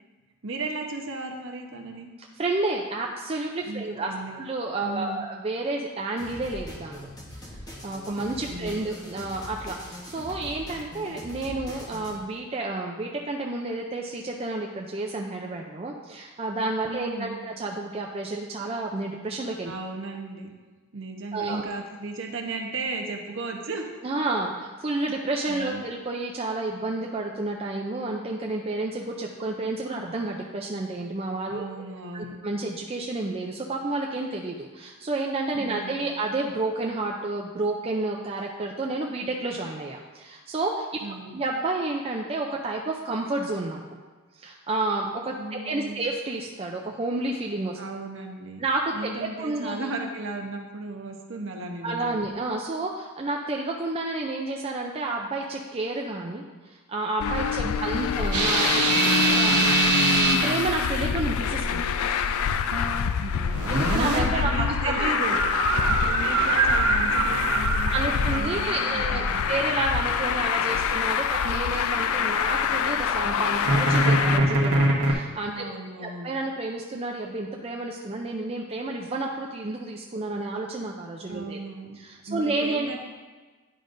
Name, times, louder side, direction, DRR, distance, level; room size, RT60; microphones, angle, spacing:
voice 1, 0.4-2.1 3.6-4.4 4.8-5.2 8.5-8.9 16.8-17.4 19.6-20.5 20.9-23.9 25.5-25.8 31.5-32.4 35.6-36.1 41.0-41.4 45.4-46.0 47.8-48.6 48.9-52.2 57.6-58.0 63.2-63.9 64.2-65.4 65.8-69.4 75.5-76.3 81.3-82.0 82.3-83.0, right 2 dB, 60° right, 2 dB, 0.9 m, -35 dB
voice 2, 2.4-4.1 4.4-7.1 7.3-7.6 7.8-19.7 21.3-21.6 24.0-31.6 32.1-41.0 41.3-43.8 44.4-47.8 48.6-49.8 51.8-59.6 60.4-61.9 63.7-65.1 67.9-75.7 76.0-81.6 81.9-83.0, right 2 dB, 25° right, 0 dB, 0.4 m, -30 dB
sound 1, 6.2-12.2, left 1 dB, 15° left, 1.0 m, -41 dB
Traffic noise roadway noise, 57.2-74.4, left 7 dB, 75° left, 0.3 m, -26 dB
sound 2, 58.3-61.0 62.7-63.1 63.4-64.2 64.7-70.4 73.6-75.1, right 2 dB, 90° right, 1.1 m, -24 dB
11.0 x 5.1 x 2.6 m, 1.3 s
head